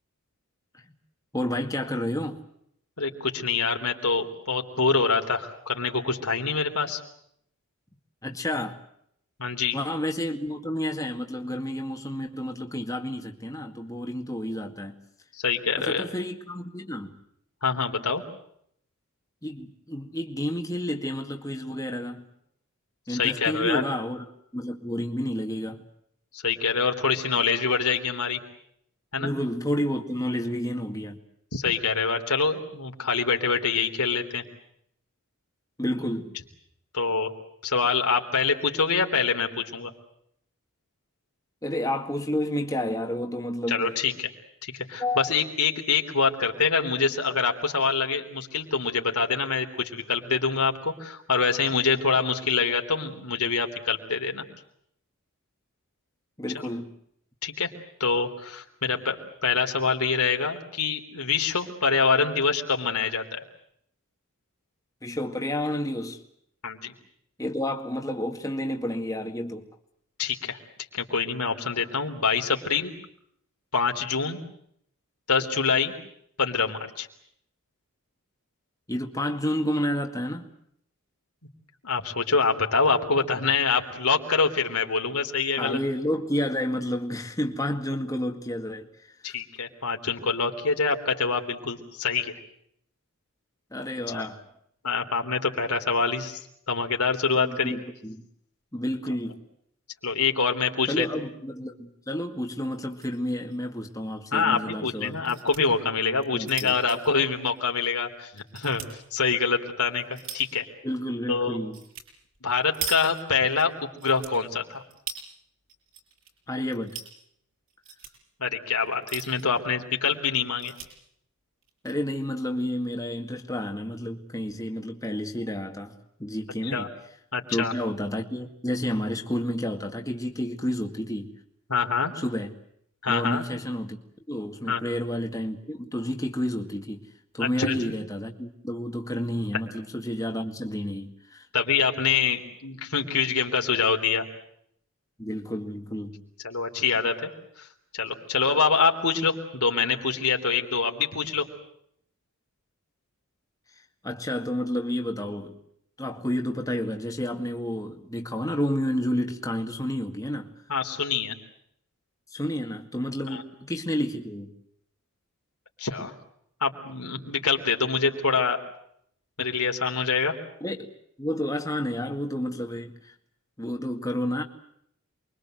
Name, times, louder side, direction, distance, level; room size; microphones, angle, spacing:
voice 1, 1.3-2.4 8.2-8.8 9.7-15.0 15.8-17.2 19.4-22.2 23.1-24.2 24.5-25.8 29.2-31.2 35.8-36.4 41.6-44.0 45.0-45.3 56.4-56.9 65.0-66.2 67.4-69.7 78.9-80.5 85.6-88.9 89.2-89.3 93.7-94.4 97.4-98.2 98.7-99.4 100.9-105.2 106.3-106.7 110.8-111.8 116.5-117.0 121.8-126.9 127.5-131.4 132.1-132.5 133.1-134.0 134.3-137.1 137.3-141.5 145.2-146.2 154.0-155.6 156.0-160.5 162.3-164.5 170.6-170.9 171.2-173.1 173.6-174.4, left 1 dB, 15° left, 2.1 m, -30 dB
voice 2, 3.0-7.0 9.4-9.8 15.3-16.1 17.6-18.2 23.1-23.8 26.3-28.4 29.1-29.3 31.5-34.4 36.9-37.3 37.6-39.9 43.7-44.3 44.6-54.4 57.4-57.7 58.0-59.2 59.4-63.4 66.6-66.9 70.2-70.6 70.9-72.9 73.7-74.4 75.3-76.0 76.4-77.1 81.8-85.8 89.2-92.3 94.1-94.2 94.8-96.4 96.7-97.7 100.0-101.1 104.3-108.8 109.1-110.6 111.3-111.6 112.4-113.7 114.0-114.8 118.4-120.7 126.6-126.9 127.3-127.7 131.7-132.1 133.0-133.5 134.7-134.8 137.4-137.9 141.5-144.2 146.4-147.3 147.6-147.7 147.9-151.4 160.7-161.4 163.3-163.4 165.8-166.1 166.6-168.6 169.4-170.4, left 5 dB, 90° left, 3.8 m, -25 dB
sound 1, 102.7-103.2 103.5-103.6 103.9-104.0 105.0-105.6 106.1-108.0 108.4-108.9 109.5-110.6 111.7-112.1 112.3-113.6 114.0-115.3 115.7-116.3 116.6-117.1 117.7-118.1 118.9-119.6 120.0-120.1 120.4-120.9 121.6-121.9, right 6 dB, 60° right, 7.2 m, -39 dB
28.5 x 23.5 x 7.9 m
head